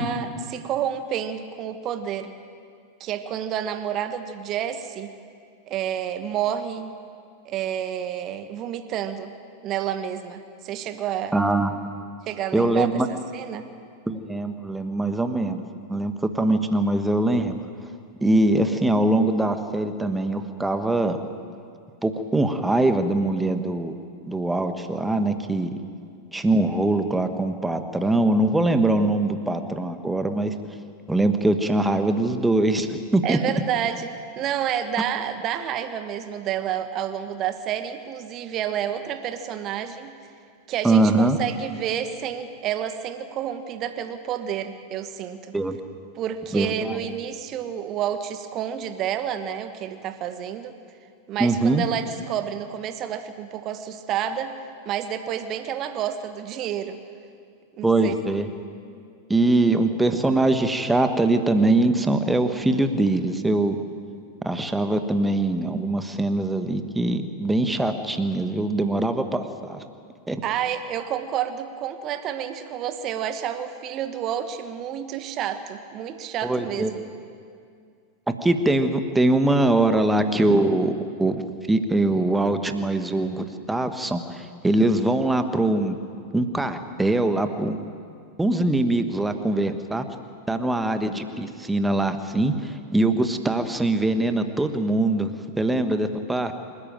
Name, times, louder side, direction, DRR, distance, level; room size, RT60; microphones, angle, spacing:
voice 1, 0.0-2.3 3.0-5.1 5.7-6.9 7.4-9.3 9.6-11.4 12.3-13.7 33.2-40.1 40.7-45.5 46.1-50.7 51.3-54.6 54.8-57.0 57.8-58.1 70.4-77.0, right 9 dB, 35° right, 10 dB, 1.4 m, -29 dB
voice 2, 11.3-11.7 12.5-13.1 14.1-15.6 15.9-17.6 18.2-21.2 22.0-23.9 24.2-25.7 26.3-30.5 31.1-33.4 40.8-41.4 45.5-45.8 46.5-47.0 51.4-51.8 57.8-58.5 59.3-63.8 64.4-69.8 70.3-70.4 76.4-76.9 78.4-80.9 81.2-81.4 81.7-85.9 86.3-87.8 88.4-90.0 90.5-95.3 95.6-96.5, right 2 dB, 5° right, 8 dB, 1.5 m, -22 dB
26.0 x 14.5 x 9.0 m, 2.3 s
figure-of-eight pair, 90°, 0 cm